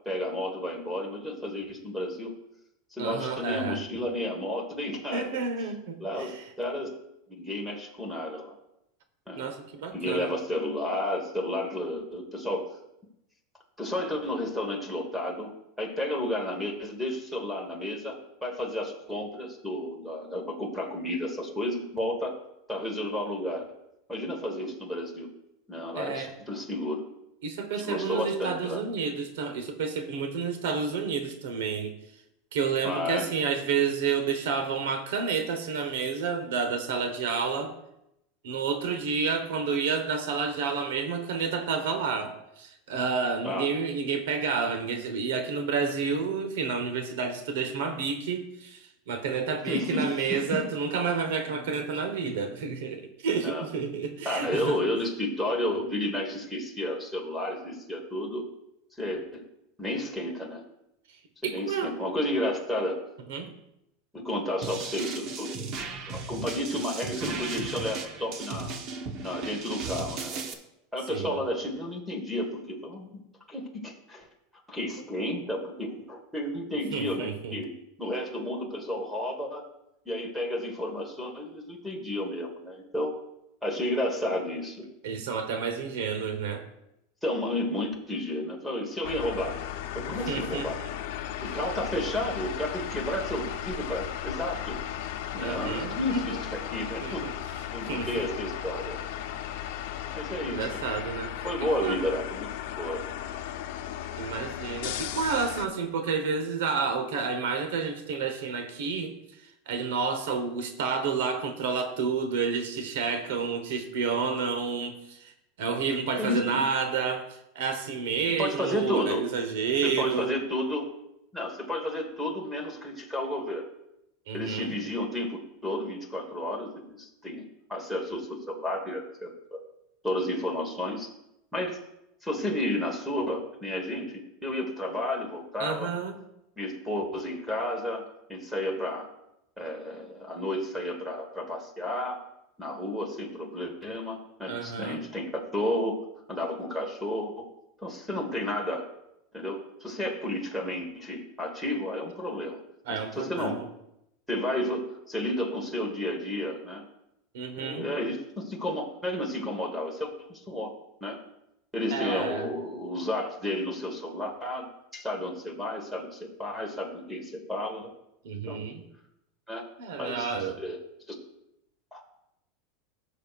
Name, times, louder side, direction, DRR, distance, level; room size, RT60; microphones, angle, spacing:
voice 1, 0.0-2.3 2.9-5.3 6.0-6.3 6.6-6.9 7.3-8.5 9.3-9.4 9.9-12.7 13.8-22.3 22.7-23.7 24.1-25.3 25.7-27.0 27.7-28.8 32.8-33.3 43.4-43.7 49.7-50.0 50.5-50.6 53.4-53.6 54.2-58.4 59.0-59.4 59.8-60.6 61.4-63.0 64.1-68.7 69.2-70.3 70.9-73.2 73.5-74.2 74.7-77.7 78.0-79.6 80.0-83.1 83.6-84.9 87.2-89.6 89.9-90.8 91.4-94.8 95.3-97.2 97.7-99.0 100.1-100.6 101.4-102.5 102.8-103.0 116.2-116.6 118.4-119.2 119.8-120.9 121.3-123.6 124.3-129.6 130.0-131.1 131.5-131.8 132.2-134.1 134.4-135.9 136.6-138.0 138.3-139.1 139.6-142.2 142.6-145.9 146.3-147.4 147.8-148.9 149.3-152.6 152.9-153.6 154.3-156.8 157.6-160.7 161.0-161.2 161.7-164.7 164.9-167.9 168.5-168.6 169.5-169.6 170.0-170.3 170.6-170.8 171.1-171.2 171.9-172.0, left 1 dB, ahead, 2 dB, 1.4 m, -32 dB
voice 2, 3.0-3.8 5.1-6.4 9.4-10.3 25.9-26.3 27.4-32.0 32.5-37.7 38.4-54.8 61.4-62.0 63.3-63.5 71.1-71.4 76.9-77.6 85.0-86.7 90.1-90.9 91.4-91.6 95.4-96.4 97.0-97.3 97.9-98.3 100.5-102.0 104.2-109.1 109.7-115.3 115.6-120.3 124.3-124.8 135.6-136.1 144.5-145.0 152.9-153.7 157.3-157.9 161.9-162.5 168.2-168.8 169.8-170.6, right 5 dB, 75° right, 8 dB, 1.2 m, -30 dB
sound 1, 64.6-70.5, right 4 dB, 40° right, 1.0 m, -36 dB
sound 2, 89.0-105.7, left 11 dB, 65° left, 0.7 m, -36 dB
16.0 x 6.5 x 2.5 m, 0.83 s
supercardioid pair, 155°, 0 cm